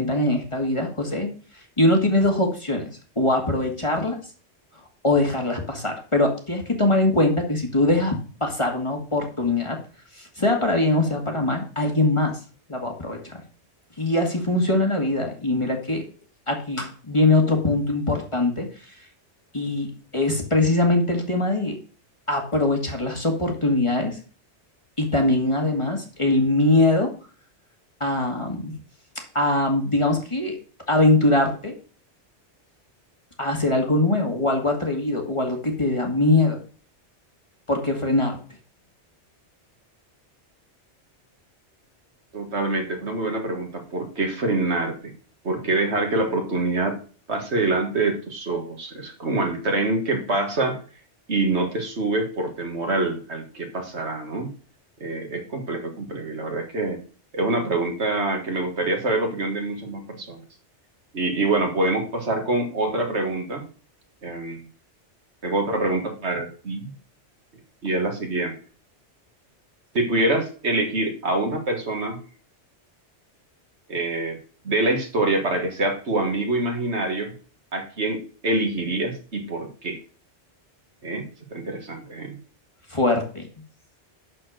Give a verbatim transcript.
en esta vida, José, y uno tiene dos opciones, o aprovecharlas o dejarlas pasar. Pero tienes que tomar en cuenta que si tú dejas pasar una oportunidad, sea para bien o sea para mal, alguien más la va a aprovechar. Y así funciona la vida. Y mira que aquí viene otro punto importante, y es precisamente el tema de aprovechar las oportunidades, y también además el miedo a, a digamos que, aventurarte a hacer algo nuevo o algo atrevido o algo que te da miedo. ¿Por qué frenarte? Totalmente, es una muy buena pregunta. ¿Por qué frenarte? ¿Por qué dejar que la oportunidad pase delante de tus ojos? Es como el tren que pasa y no te subes por temor al, al qué pasará, ¿no? Eh, es complejo, es complejo. Y la verdad es que es una pregunta que me gustaría saber la opinión de muchas más personas. Y, y bueno, podemos pasar con otra pregunta. Eh, tengo otra pregunta para ti, y es la siguiente. Si pudieras elegir a una persona eh, de la historia para que sea tu amigo imaginario, ¿a quién elegirías y por qué? ¿Eh? Eso está interesante, ¿eh? Fuerte.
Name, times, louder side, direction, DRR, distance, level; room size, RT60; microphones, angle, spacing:
voice 1, 0.0-2.9 3.1-4.2 5.0-9.8 10.1-12.4 12.7-13.4 14.0-16.0 16.5-18.9 19.5-21.8 22.3-24.2 25.0-27.1 28.0-28.7 29.1-30.6 30.9-31.8 33.4-36.6 37.7-38.4 82.9-83.5, left 2 dB, 25° left, 2 dB, 1.7 m, -22 dB
voice 2, 42.3-45.1 45.4-47.0 47.3-50.8 51.3-54.5 55.0-57.0 57.3-60.4 61.1-63.7 64.2-64.6 65.4-66.9 67.8-68.5 69.9-72.2 73.9-74.4 74.6-77.3 77.7-80.0 81.0-82.4, right 2 dB, 65° right, 3 dB, 2.0 m, -25 dB
11.5 x 4.3 x 6.4 m, 0.39 s
omnidirectional pair, 1.2 m